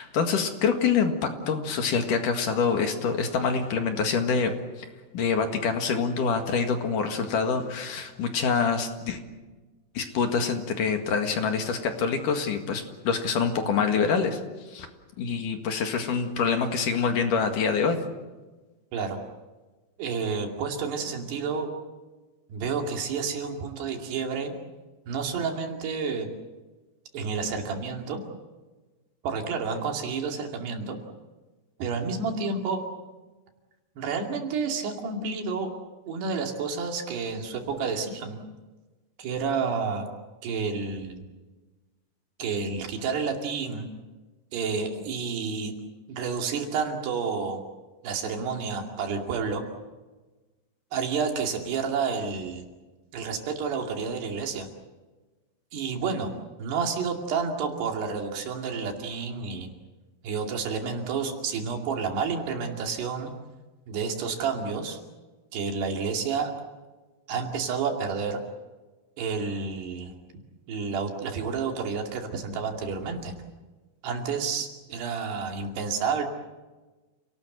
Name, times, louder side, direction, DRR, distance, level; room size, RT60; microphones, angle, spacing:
voice 1, 0.0-4.5 4.8-4.9 5.1-9.2 9.9-14.4 14.7-14.9 15.2-18.0, left 5 dB, 60° left, 5 dB, 3.2 m, -26 dB
voice 2, 20.0-21.7 22.5-24.5 25.1-26.3 27.1-28.2 29.2-31.0 31.8-32.8 34.0-35.7 36.1-38.4 39.2-40.1 40.4-41.2 42.4-43.9 44.5-45.7 46.1-47.6 48.0-49.6 50.9-52.7 53.1-54.7 55.7-56.3 56.6-59.7 60.2-63.3 63.9-65.0 65.5-66.5 67.3-68.4 69.2-70.1 70.7-73.3 74.0-76.2, right 5 dB, 90° right, 3 dB, 4.7 m, -30 dB
29.0 x 18.5 x 8.0 m, 1.2 s
omnidirectional pair, 4.6 m